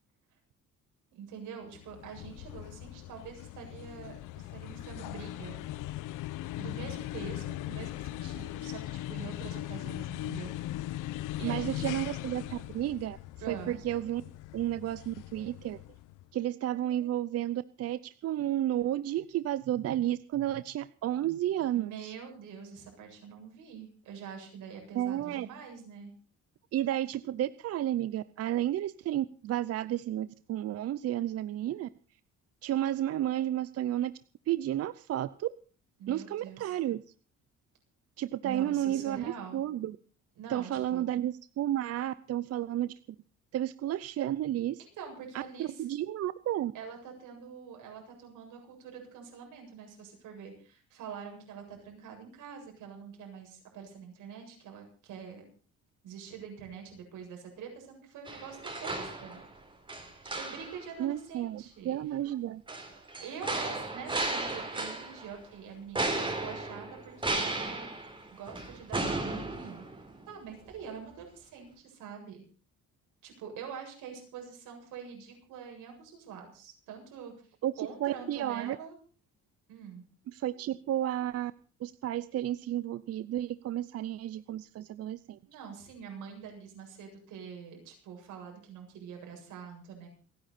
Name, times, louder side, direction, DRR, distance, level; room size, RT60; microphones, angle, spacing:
voice 1, 1.1-5.6 6.6-10.5 11.4-11.9 13.4-13.8 21.7-26.1 36.0-36.8 38.4-39.6 40.4-41.1 45.0-45.8 46.7-55.5 56.0-59.4 60.3-62.0 63.2-67.9 68.3-72.4 73.2-77.3 77.8-78.9 79.7-80.0 85.5-90.1, right 6 dB, 90° right, 2 dB, 7.8 m, -45 dB
sound 1, 1.7-16.2, left 14 dB, 85° left, 0.8 m, -39 dB
voice 2, 11.4-13.2 13.5-14.2 14.5-15.8 16.3-22.1 24.9-25.5 26.7-31.9 32.6-34.1 34.5-35.5 36.1-37.0 38.2-39.2 39.5-40.0 40.5-42.9 43.5-44.8 45.3-46.7 61.0-62.6 77.6-77.7 78.0-78.8 80.3-81.5 81.8-85.4, right 12 dB, 55° right, 15 dB, 0.7 m, -32 dB
sound 2, 58.3-59.6 59.9-60.9 62.7-65.3 65.9-70.3 70.7-70.8, right 2 dB, 15° right, 3.9 m, -35 dB
28.5 x 10.5 x 4.2 m, 0.38 s
cardioid pair, 150°, 30 cm